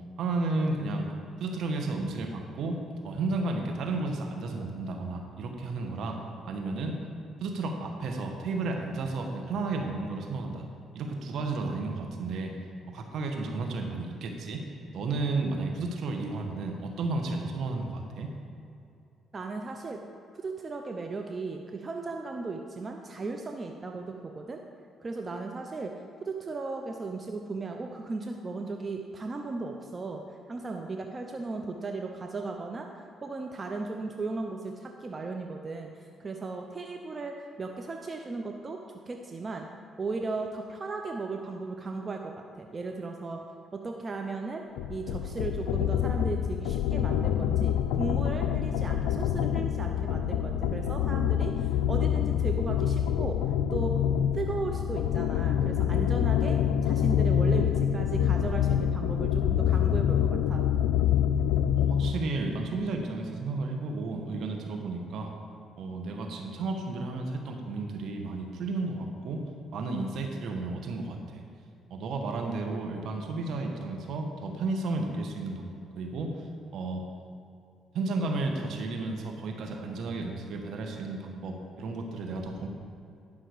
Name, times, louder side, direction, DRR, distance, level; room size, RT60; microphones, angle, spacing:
voice 1, 0.2-1.1 1.4-2.8 3.0-6.2 6.4-7.0 7.4-10.6 10.9-12.5 12.9-14.6 14.9-18.3 61.8-65.3 65.8-69.4 69.7-71.4 71.9-76.3 76.7-77.0 77.9-82.7, right 3 dB, 65° right, 3 dB, 1.2 m, -32 dB
voice 2, 19.3-20.0 20.3-24.6 25.0-25.9 26.2-30.2 30.5-38.8 39.1-39.7 40.0-43.4 43.7-44.6 44.9-54.0 54.3-60.7, right 3 dB, 40° right, 3 dB, 0.7 m, -36 dB
sound 1, 44.8-62.2, left 9 dB, 80° left, 0.3 m, -26 dB
11.0 x 5.7 x 5.0 m, 2.6 s
hypercardioid pair, 55°, 0 cm